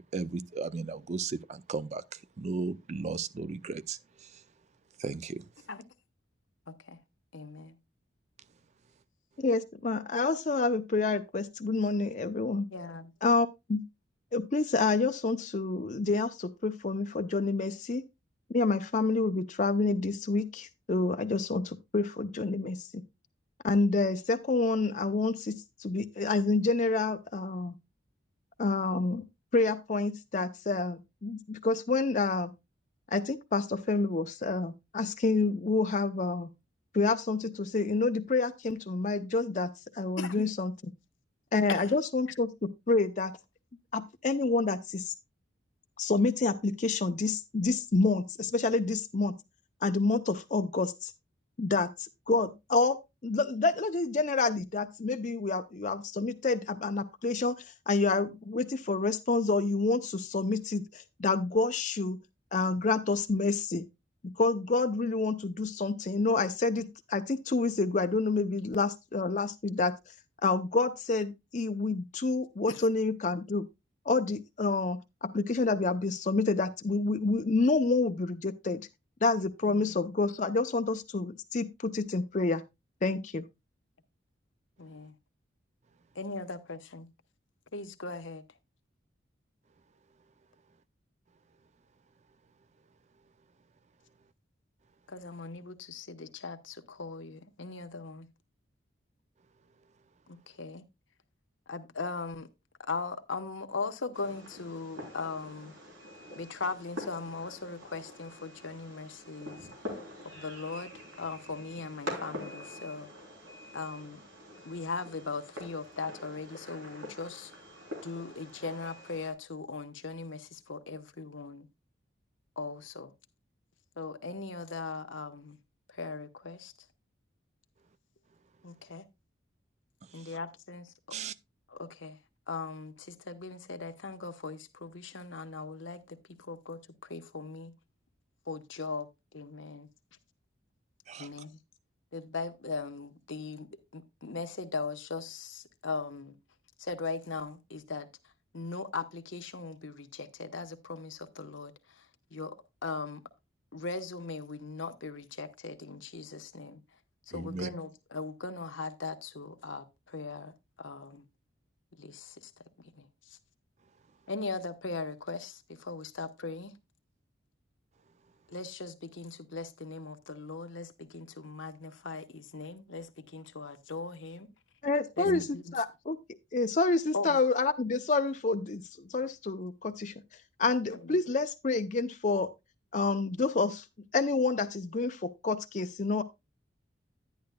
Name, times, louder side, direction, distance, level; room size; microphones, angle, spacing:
voice 1, 0.0-2.0 2.4-4.0 5.0-5.4 131.1-131.3 141.1-141.3 157.3-157.7 175.2-175.4, right 4 dB, 35° right, 0.4 m, -35 dB
voice 2, 6.7-7.0 7.3-7.8 12.7-13.1 40.2-40.5 41.7-42.0 72.7-72.8 79.6-80.0 84.8-85.1 86.1-87.1 87.7-88.4 95.1-98.3 100.3-100.8 101.7-102.5 102.9-105.7 106.3-109.7 110.2-113.1 113.7-114.2 114.6-117.5 118.0-121.7 122.6-123.1 124.0-125.6 125.9-126.7 128.6-129.0 130.1-130.9 131.7-132.2 132.5-136.8 137.1-137.7 138.5-139.1 139.3-139.9 141.2-141.6 142.1-143.7 143.9-146.3 146.8-148.1 148.5-152.0 152.3-152.6 152.8-153.2 153.7-156.8 157.3-160.5 160.8-161.2 162.0-162.5 163.0-163.1 164.3-166.7 168.5-174.5 175.2-175.6 177.1-177.4 180.9-181.2, left 4 dB, 90° left, 1.0 m, -39 dB
voice 3, 9.4-12.7 13.2-13.8 14.3-18.0 18.5-23.0 23.6-27.7 28.6-29.3 29.5-32.5 33.1-36.5 36.9-40.7 41.5-43.3 43.9-45.1 46.0-49.4 49.8-51.1 51.6-53.0 53.2-62.2 62.5-63.9 64.2-69.9 70.4-73.7 74.1-78.9 79.2-82.6 83.0-83.5 174.8-175.4 175.7-176.2 176.5-178.8 179.1-180.1 180.6-182.5 182.9-183.8 184.1-186.2, left 3 dB, 40° left, 0.5 m, -28 dB
Fireworks, 104.1-119.3, left 1 dB, 90° right, 3.4 m, -45 dB
10.5 x 10.5 x 2.2 m
head